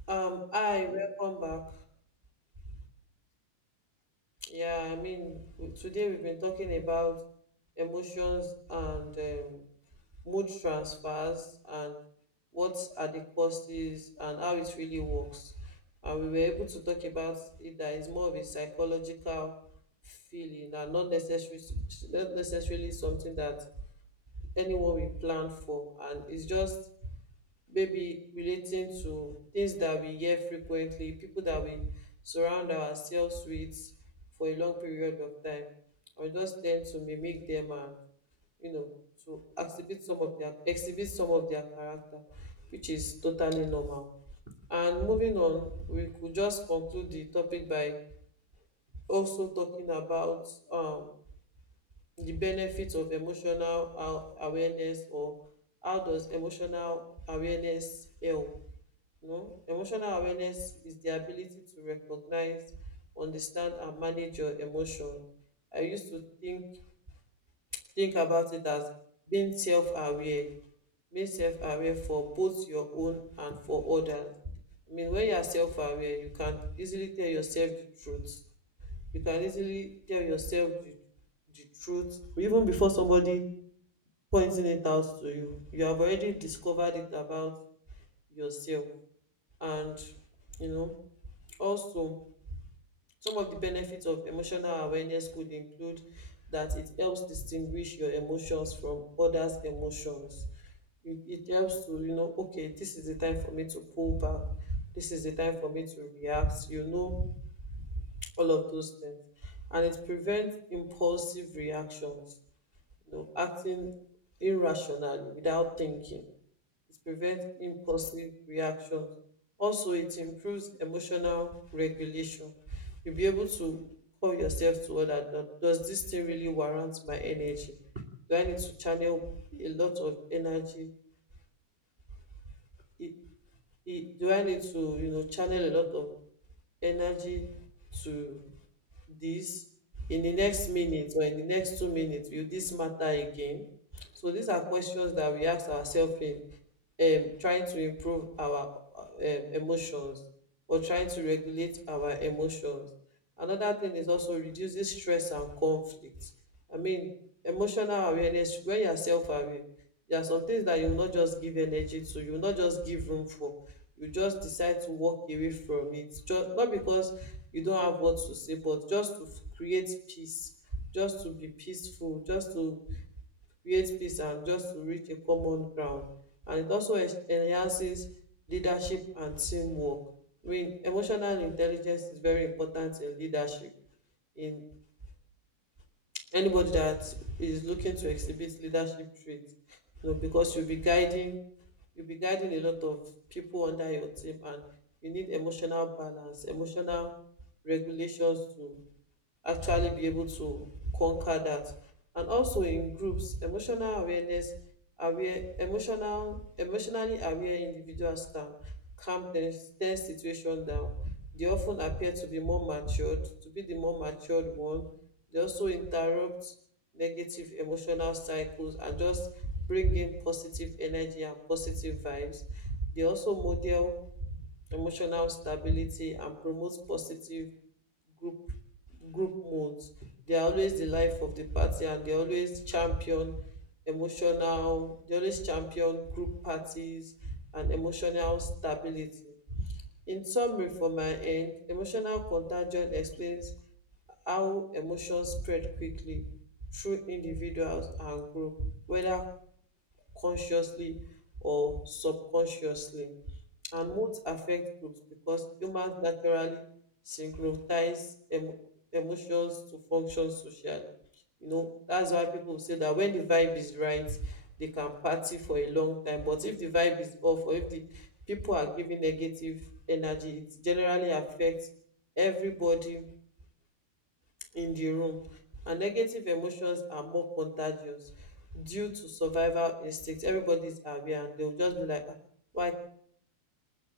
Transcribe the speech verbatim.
Um, hi, welcome back. Yeah, I mean, w- today we've been talking about emotions and um, mood transfers and what are the causes and how it really works. And we were able to talk about it that it's more of a psychological feeling and not necessarily not necessarily something that anyone will plan for, and it's just maybe relating to things that we hear frequently, people that we surround ourselves with for a long period of time. I just tend to mimic them and you know to exhibit some of their exhibit some of their character, which is totally normal. And moving on, we could just conclude the topic by also talking about um the benefits of emotional aw- awareness, or how does emotional awareness help. You know, emotional awareness is the ability to recognize, understand and manage your emotion. I used to think think about it as being self-aware, being self-aware for both your own and for others. I mean, when you are self-aware, you can easily tell yourself the truth. You can easily tell yourself the, the truth even before somebody pointing it out to you. You have already discovered it about yourself. And you know, also some of the benefits of emotional awareness could include that it helps distinguish your emotions from others emotions. It, it helps to, you know, okay, this is the time for me to pull back, this is the time for me to react, you know, all of those things. And it prevents impulsive reactions, you know, acting irrationally without thinking. It prevents impulsive reactions. Also, it improves emotional regulation. You'll be able to call yourself to order that, does this thing really warrant my energy? Do I need to channel a lot of energy? It, it, do I need to, you know, channel a lot of energy to this in the next minute, or in the next two minutes? Will this matter again? So these are questions that we ask ourselves in um, trying to improve our um, emotions, or trying to regulate our emotions. Another thing is also reduces stress and conflict. I mean, emotional awareness, when you are self-aware, there are some things that you will not just give energy to, you will not just give room for. You just decide to walk away from it, just not because you don't have what to say, but just to f- create peace, just to be peaceful, just to create peace and just to reach a common ground. And it also en- enhances leadership and teamwork. I mean, emotional intelligence is very important in leadership. In anybody that is looking to exhibit leadership traits, you know, because you'll be guiding you'll be guiding a lot of people under your team, and you need emotional balance, emotional regulations to actually be able to conquer that. And also in groups, emotional awareness aware emotional emotionally aware individuals can calm ten tense situation down. They often appear to be more matured to be the more matured one. They also interrupt negative emotional cycles and just bring in positive energy and positive vibes. They also model emotional stability and promote positive group group modes. They are always the life of the party, and they always champion emotional they always champion group parties and emotional stability. In summary, for my end, emotional contagion explains how emotions spread quickly through individuals and group, whether consciously or subconsciously. And moods affect groups because humans naturally synchronize emo- emotions to function socially. You know, that's why people say that when the vibe is right, they can party for a long time. But if the vibe is off, or if the people are giving negative energy, it generally affects everybody in the room. And negative emotions are more contagious due to survival instinct. Everybody's aware and they'll just be like, "Ah, why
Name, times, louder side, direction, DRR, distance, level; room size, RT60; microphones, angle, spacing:
voice 1, 0.1-1.6 4.5-7.2 7.8-9.6 10.2-12.0 12.5-15.7 16.0-19.5 20.1-23.5 24.6-26.7 27.7-31.8 32.2-33.9 34.4-35.7 36.2-37.9 38.6-38.9 39.3-42.5 42.8-44.1 44.7-47.9 49.1-51.0 52.2-55.3 55.8-57.0 57.3-57.9 58.2-58.5 59.2-61.4 61.8-62.6 63.2-65.2 65.7-66.6 68.0-68.8 69.3-70.5 71.1-74.3 74.9-77.7 78.0-78.4 79.2-80.9 81.5-82.0 82.4-83.4 84.3-87.5 88.3-88.9 89.6-90.1 90.6-90.9 91.6-92.2 93.2-100.4 101.0-107.3 108.4-109.2 109.4-112.2 113.1-113.9 114.4-116.2 117.1-119.1 119.6-123.9 124.2-127.7 128.3-129.2 129.5-130.9 133.0-133.1 133.9-136.1 136.8-137.5 137.9-138.4 139.2-139.6 140.1-143.6 143.9-146.4 147.0-148.7 148.9-150.2 150.7-152.9 153.4-155.9 156.2-156.3 156.7-157.1 157.4-159.6 160.1-163.5 164.0-169.1 169.6-170.5 170.9-172.8 173.6-175.0 175.3-176.0 176.5-178.0 178.5-180.0 180.4-183.7 184.4-184.6 186.3-189.4 190.0-191.4 192.0-193.0 193.3-194.6 195.0-197.1 197.6-198.8 199.4-200.7 200.9-201.6 202.1-204.5 205.0-208.5 209.0-210.9 211.3-213.2 213.5-214.8 215.3-216.5 216.9-219.3 219.6-223.9 224.7-227.5 228.2-228.3 229.0-229.9 230.3-233.3 233.9-239.8 240.1-243.5 244.3-246.2 246.7-249.2 250.2-250.9 251.4-253.1 253.7-254.9 255.3-256.6 257.0-258.5 258.9-259.6 259.9-260.8 261.4-269.6 269.9-271.5 272.2-273.0 274.5-275.2 275.6-278.3 278.5-282.0 282.5-282.7, left 1 dB, 15° right, 6 dB, 2.6 m, -32 dB
29.5 x 11.5 x 8.5 m, 0.63 s
omnidirectional pair, 5.6 m